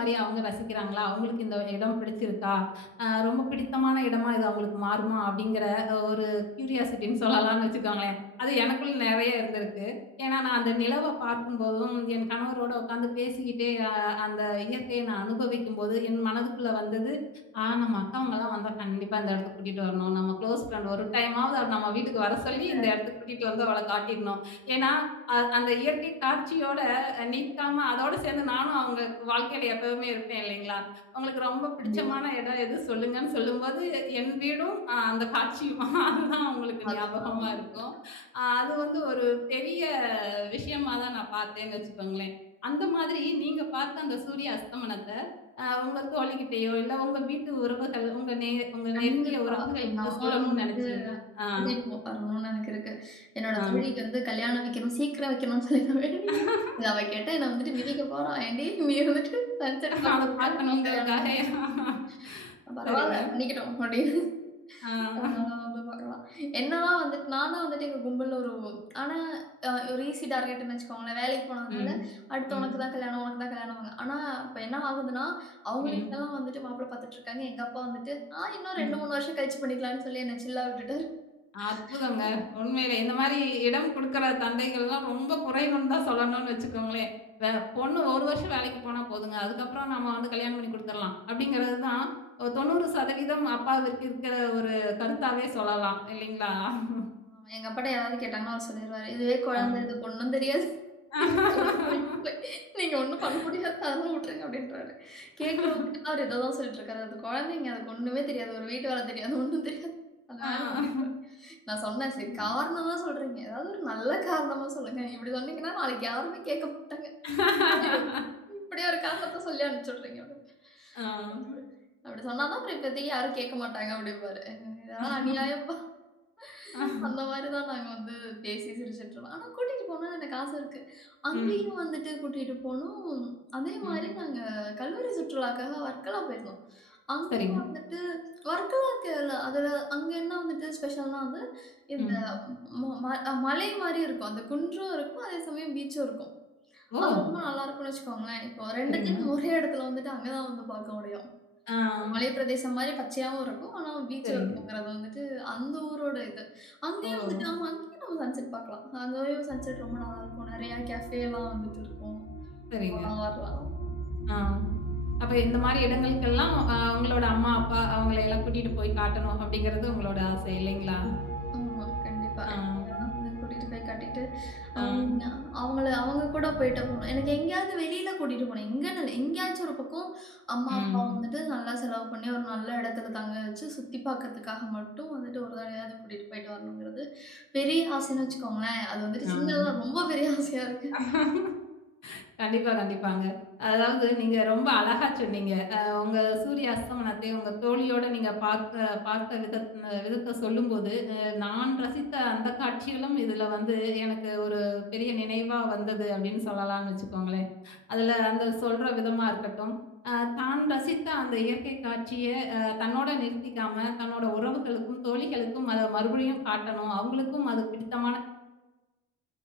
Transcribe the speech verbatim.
மாரி அவங்க ரசிக்கிறாங்களா? அவங்களுக்கு இந்த இடம் பிடிச்சிருக்கா? அ ரொம்ப பிடித்தமான இடமா இது அவங்களுக்கு மாறுமா? அப்படிங்கிற ஒரு கியூரியாசிட்டின்னு சொல்லலாம்னு வச்சுக்கோங்களேன். அது எனக்குள்ள நெறைய இருந்திருக்கு. ஏன்னா நான் அந்த நிலவ பார்க்கும்போதும், என் கணவரோட உட்காந்து பேசிக்கிட்டே அ அந்த இயற்கையை நான் அனுபவிக்கும்போது, என் மனதுக்குள்ள வந்தது, ஆ நம்ம அக்காவங்கலாம் வந்தா கண்டிப்பா இந்த இடத்துக்கு கூட்டிட்டு வரணும். நம்ம க்ளோஸ் ஃப்ரெண்ட் ஒரு டைமாவது அவ நம்ம வீட்டுக்கு வர சொல்லி இந்த இடத்துக்கு கூட்டிட்டு வந்து அவள காட்டிடணும். ஏன்னா, அ அந்த இயற்கை காட்சியோட அ நீக்காம அதோட சேர்ந்து நானும் அவங்க வாழ்க்கையில எப்பவுமே இருப்பேன் இல்லைங்களா? உங்களுக்கு ரொம்ப கண்டிப்பா. பிடிச்சமான இடம் எது சொல்லுங்கன்னு சொல்லும்போது, என் வீடும் அ அந்த காட்சியும் அதுதான் அவங்களுக்கு அதுதான். ஞாபகமா இருக்கும். அ அது வந்து ஒரு பெரிய விஷயமா தான் நான் பார்த்தேன்னு வச்சுக்கோங்களேன். அந்த மாதிரி நீங்க பார்த்த அந்த சூரிய அஸ்தமனத்த, அ உங்க தோழிகிட்டயோ, இல்ல உங்க வீட்டு உறவுகள், உங்க நெ உங்க நெருங்கிய கண்டிப்பா. எங்க உறவுகளுக்கு அம்மா சொல்லணும்னு வந்து நெனச்சீங்களா? ஆ, சூரிய நிலவ பார்க்கணும்னு எனக்கு இருக்கு. என்னோட ஆ. தோழிக்கு வந்து கல்யாணம் வைக்கணும், சீக்கிரம் வைக்கணும்னு சொல்லி நான் வேண்டிட்டு அவ கேட்டா என்ன வந்துட்டு மிதிக்க போறா, "ஏன்டி நீ வந்துட்டு சன்செட் அத பார்க்கறதுக்கா நீ கல்யாணம் பார்க்கணுங்கிறதுக்காக பண்ணிக்கிட்ட?" பரவால்ல சரிங்க. பண்ணிக்கிட்டோம் அப்படின்னு. ஆ, அதனால வந்து பார்க்கலாம். என்னதான் வந்துட்டு நான் தான் வந்துட்டு எங்க கும்பல்ல ஒரு ஆனா அ ஒரு ஈஸி டார்கெட்ன்னு வச்சுக்கோங்களேன். வேலைக்கு போனதுனால, ம், அடுத்து ம், உனக்கு தான் கல்யாணம், உனக்கு தான் கல்யாணம்பாங்க. ஆனா இப்ப என்ன ஆகுதுன்னா, அவங்க ம், வீட்லலாம் வந்துட்டு மாப்பிள்ளை பார்த்துட்டு இருக்காங்க. எங்க அப்பா வந்துட்டு, ஆ இன்னும் ம். ரெண்டு, மூணு வருஷம் கழிச்சு பண்ணிக்கலாம்ன்னு சொல்லி என்ன சில்லா விட்டுட்டாரு. அற்புதங்க. உண்மையிலே இந்த மாரி இடம் குடுக்குற தந்தைகள்லாம் ரொம்ப குறைவுன்னு தான் சொல்லணும்னு வச்சுக்கோங்களேன். வே பொண்ணு ஒரு வருஷம் வேலைக்கு போனா போதுங்க. அதுக்கப்புறம் நம்ம வந்து கல்யாணம் பண்ணி குடுத்துரலாம். அப்படிங்கிறது தான் ஒரு தொண்ணூறு சதவீதம் அப்பாவிற்கு இருக்கிற ஒரு கருத்தாவே சொல்லலாம். இல்லைங்களா? ஆமா எங்க அப்பாட்ட யாராவது கேட்டாங்கன்னா, அவர் சொல்லிருவாரு. இதுவே ஆ. குழந்தை, இதுக்கு ஒண்ணும் தெரியாது. நீங்க ஒண்ணும் பண்ண முடியாது. அதெல்லாம் விட்டுருங்க அப்டின்றாரு. கேட்கிறவங்க கிட்டலாம் அவரு இத தான் சொல்லிட்டு இருக்காரு. அது குழந்தைங்க அதுக்கு ஒண்ணுமே தெரியாது. ஒரு வீட்டு வேல தெரியாது. ஒண்ணும் தெரியாது. அது ஆ. வேணாம் அப்டின்றாரு. நான் சொன்னேன், "சரி காரணமா சொல்றீங்க. ஏதாவது ஒரு நல்ல காரணமா சொல்லுங்க. இப்டி சொன்னீங்கன்னா நாளைக்கு யாருமே கேட்க மாட்டாங்க. இப்படி ஒரு காரணத்த சொல்லி அனுப்பிச்சு விடுறீங்க" அப்டின்னு. ஆ. அப்டி சொன்னா தான் அப்புறம் இப்போதைக்கு யாரும் கேட்க மாட்டாங்க அப்டிம்பாரு. இதெல்லாம் அநியாயம்ப்பா. அந்த மாரி தான் நாங்க வந்து பேசி சிரிச்சுட்டு இருப்போம். ஆனா கூட்டிட்டு போணும்னு எனக்கு ஆசை இருக்கு. ம், அங்கேயும் வந்துட்டு கூட்டிட்டு போனோம். அதே ம். மாரி நாங்க கல்லூரி சுற்றுலாக்காக வர்க்கலா போயிருந்தோம். அங்கேயும் சரிங்க. வந்துட்டு வர்க்கலாக்கு அதுல அங்க என்ன வந்துட்டு ஸ்பெஷல்னா வந்து, இந்த ம். ம ம மலை மாரி இருக்கும். அந்த குன்றும் இருக்கும். அதே சமயம் பீச்சும் இருக்கும். ஓ! அது ரொம்ப நல்லாருக்கும்னு வச்சுக்கோங்களேன். இப்போ சரிங்க. 2த்தையும் ஒரே இடத்துல வந்துட்டு அங்க தான் வந்து பார்க்க முடியும். ஆ. மலை பிரதேசம் மாரி பச்சையாவும் இருக்கும். ஆனா பீச்சும் சரிங்க. இருக்குங்கிறது வந்துட்டு அந்த ஊரோட இது. ஓ! அங்கேயும் வந்துட்டு ஆமா அங்கேயும் நம்ம சன்செட் பார்க்கலாம். அங்கேயும் சன்செட் ரொம்ப நல்லாருக்கும். நெறையா கேஃபேலாம் வந்துட்டு இருக்கும். சரிங்க. போலாம் வரலாம். ஆ. அப்ப இந்த மாரி இடங்களுக்கெல்லாம் அ உங்களோட அம்மா, அப்பா அவங்கள எல்லாம் கூட்டிட்டு போய் காட்டணும் அப்படிங்கிறது உங்களோட ஆசை இல்லைங்களா? ஆமா, கண்டிப்பா. ஆ, எங்கேயாவது வந்து கூட்டிட்டு போய் காட்டிட்டு, ஆ, அவங்க அவங்கள அவங்க கூட போயிட்டு போணும். எனக்கு எங்கேயாவது வெளியில கூட்டிட்டு போணும். எங்கன்னு இல்ல, எங்கேயாச்சும் ஒரு பக்கம் அம்மா, அப்பா ம். வந்துட்டு நல்லா செலவு பண்ணி ஒரு நல்ல இடத்துல தங்க வச்சு சுத்தி பார்க்கறதுக்காக மட்டும் வந்துட்டு ஒரு தடவையாவது கூட்டிட்டு போயிட்டு வரணுங்கிறது பெரிய ஆசைன்னு வச்சுக்கோங்களேன். அது வந்துட்டு ஆ. சின்னதா ரொம்ப பெரிய ஆசையா இருக்கு. கண்டிப்பா, கண்டிப்பாங்க. அதாவது நீங்க ரொம்ப அழகா சொன்னீங்க. அ உங்க சூரிய அஸ்தமனத்தை உங்க தோழியோட நீங்க பார்க்க பார்த்த விதத் விதத்த சொல்லும்போது, அ நான் ரசித்த அந்த காட்சிகளும் இதுல வந்து எனக்கு ஒரு பெரிய நினைவா வந்தது அப்படின்னு சொல்லலாம்னு வச்சுக்கோங்களேன். அதுல அந்த சொல்ற விதமா இருக்கட்டும், அ தான் ரசித்த அந்த இயற்கை காட்சிய அ தன்னோட நிறுத்திக்காம, தன்னோட உறவுகளுக்கும், தோழிகளுக்கும் அத மறுபடியும் காட்டணும். அவங்களுக்கும் அது பிடித்தமான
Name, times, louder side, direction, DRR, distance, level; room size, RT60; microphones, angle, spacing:
voice 1, 0.0-17.2 17.5-30.8 31.1-42.3 42.6-45.3 45.6-49.9 50.2-51.8 53.5-53.9 56.3-56.8 57.8-58.0 59.9-62.5 62.8-63.3 64.8-65.5 71.7-72.0 72.5-72.8 75.8-76.1 78.8-79.0 81.5-87.1 87.4-92.1 92.4-97.1 99.5-99.9 101.1-102.2 103.2-103.5 105.4-105.9 110.4-111.1 112.2-112.6 117.2-118.2 120.9-121.6 125.0-125.5 126.7-127.1 131.3-131.6 133.8-134.1 137.3-137.7 142.0-142.3 146.9-147.3 148.9-149.3 151.7-152.3 154.2-154.6 157.0-157.5 162.7-163.1 164.3-164.7 165.2-171.1 172.5-173.1 174.7-175.2 180.7-181.2 189.2-189.8 190.9-191.5 192.0-193.3 193.6-209.7 210.0-218.2, left 3 dB, 60° left, 3 dB, 0.6 m, -29 dB
voice 2, 31.8-32.2 36.8-37.8 48.9-51.2 51.6-56.5 56.8-61.4 62.2-62.4 62.7-64.4 64.7-81.1 81.6-82.0 97.3-100.8 101.2-110.0 110.3-111.1 111.4-117.1 117.7-118.0 118.5-121.7 122.0-125.8 126.4-146.3 146.7-151.3 152.1-162.2 162.9-163.7 165.6-165.7 171.5-190.9, equal, ahead, 1 dB, 0.5 m, -33 dB
sound 1, 159.5-177.3, right 2 dB, 30° left, 0.9 m, -34 dB
2.6 x 2.5 x 4.1 m, 1.1 s
cardioid pair, 90°, 30 cm